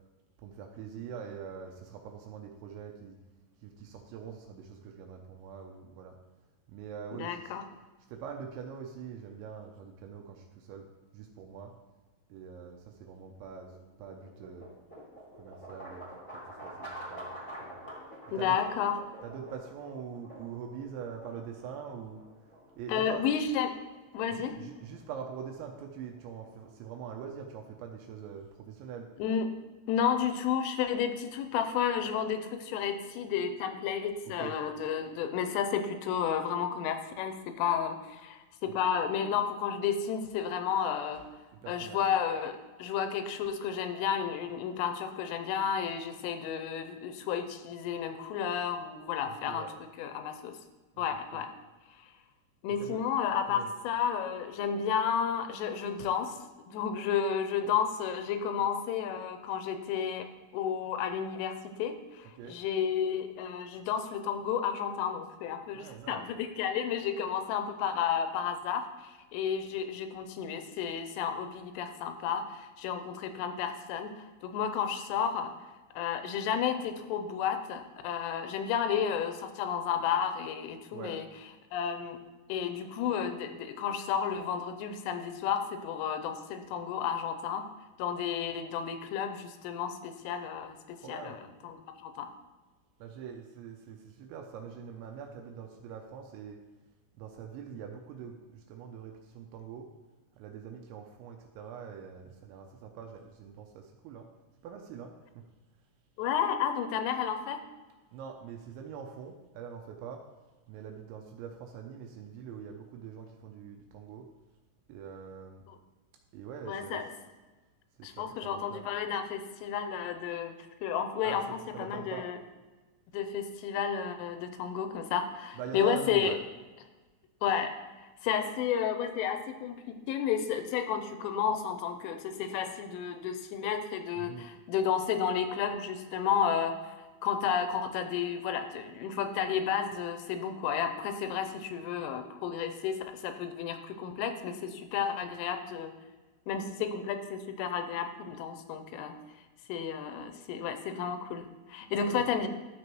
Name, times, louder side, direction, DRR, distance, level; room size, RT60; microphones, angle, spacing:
voice 1, 0.4-3.2 3.6-6.1 6.7-7.5 8.1-10.9 11.1-11.7 12.3-13.7 14.0-14.7 15.4-16.1 16.3-17.3 17.6-17.8 18.3-18.6 19.2-22.2 22.8-23.2 24.3-29.1 34.2-34.6 38.6-38.8 41.1-42.1 49.3-49.8 50.9-51.1 51.3-51.5 52.7-53.1 53.5-53.7 62.2-62.6 65.7-66.2 80.9-81.2 91.0-91.4 93.0-96.6 97.1-99.9 100.4-104.3 104.6-105.4 108.1-110.2 110.7-114.3 114.9-115.7 116.3-117.0 118.0-118.9 121.2-122.3 125.5-126.4 134.1-134.5 151.9-152.3, right 7 dB, 80° right, 2 dB, 2.8 m, -44 dB
voice 2, 7.2-7.6 18.3-19.0 22.9-23.8 24.1-24.5 29.2-29.5 29.9-41.2 41.7-49.7 50.0-50.6 51.0-51.5 52.6-56.4 56.7-75.5 76.0-81.3 81.7-82.2 82.5-87.7 88.0-92.3 106.2-107.6 115.7-115.8 116.7-117.1 118.0-120.5 120.8-122.4 123.1-126.4 127.4-127.7 128.2-145.9 146.5-149.1 149.7-152.5, left 8 dB, 90° left, 8 dB, 3.2 m, -32 dB
sound 1, 13.3-27.4, right 1 dB, 15° left, 1.1 m, -48 dB
12.5 x 6.4 x 3.0 m, 1.2 s
omnidirectional pair, 5.7 m